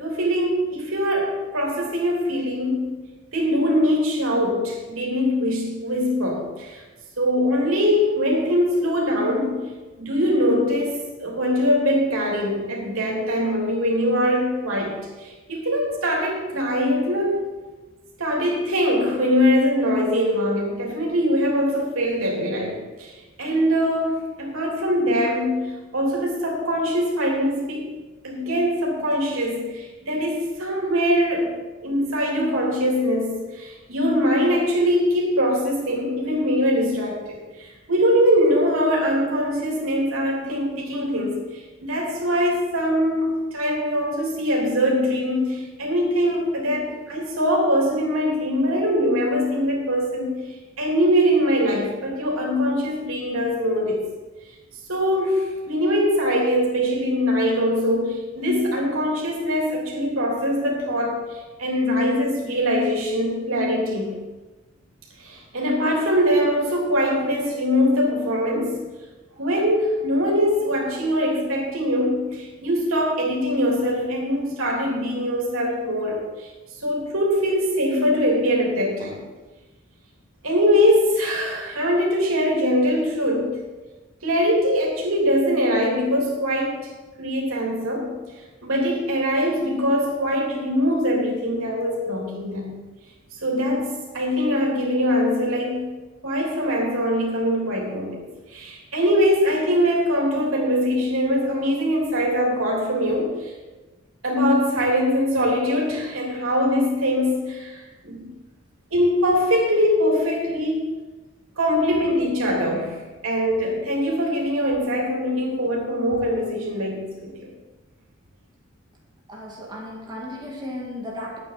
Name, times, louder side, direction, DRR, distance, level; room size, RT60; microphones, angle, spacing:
voice 1, 0.0-2.9 3.3-6.8 7.2-9.6 10.0-14.9 15.2-17.4 18.2-23.1 23.4-27.8 28.2-31.5 31.8-41.4 41.8-50.3 50.8-54.0 54.9-64.1 65.2-68.8 69.3-76.5 76.8-79.2 80.4-83.6 84.2-86.7 87.2-88.1 88.6-92.8 93.4-95.9 96.2-103.4 104.2-108.2 108.9-110.8 111.6-117.5, equal, 85° right, -2 dB, 3.4 m, -22 dB
voice 2, 119.3-121.4, left 1 dB, 20° right, -3 dB, 2.2 m, -35 dB
11.0 x 9.0 x 5.9 m, 1.2 s
head